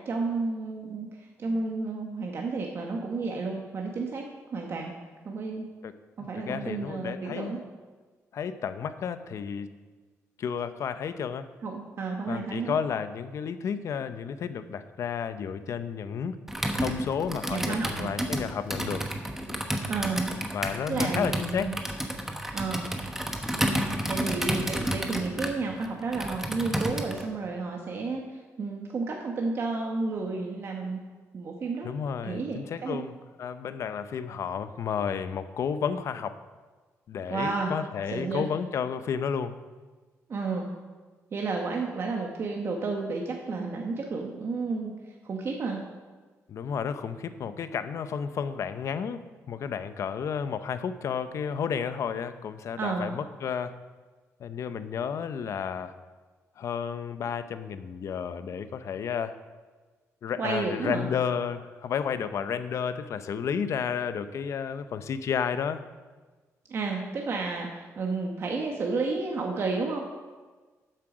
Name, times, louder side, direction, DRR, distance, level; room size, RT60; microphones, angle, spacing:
voice 1, 0.0-4.9 5.2-5.7 6.2-7.6 11.6-12.8 17.5-18.1 19.9-20.3 20.8-21.7 22.5-22.9 24.1-31.0 31.3-31.9 32.2-33.0 37.3-37.7 38.1-38.5 40.3-40.7 41.3-44.9 45.2-45.8 52.8-53.1 60.4-61.1 66.7-70.0, right 3 dB, 45° right, 1 dB, 1.2 m, -31 dB
voice 2, 6.2-7.6 8.3-9.7 10.4-11.5 12.3-16.4 16.8-19.1 20.5-21.7 31.8-36.4 37.1-39.6 46.5-49.2 49.5-53.8 54.4-55.9 56.6-59.3 60.2-65.8, left 7 dB, 65° left, 11 dB, 0.7 m, -32 dB
Computer keyboard, 16.5-27.3, right 1 dB, 5° right, 1.1 m, -31 dB
12.5 x 7.6 x 5.0 m, 1.3 s
cardioid pair, 140°, 6 cm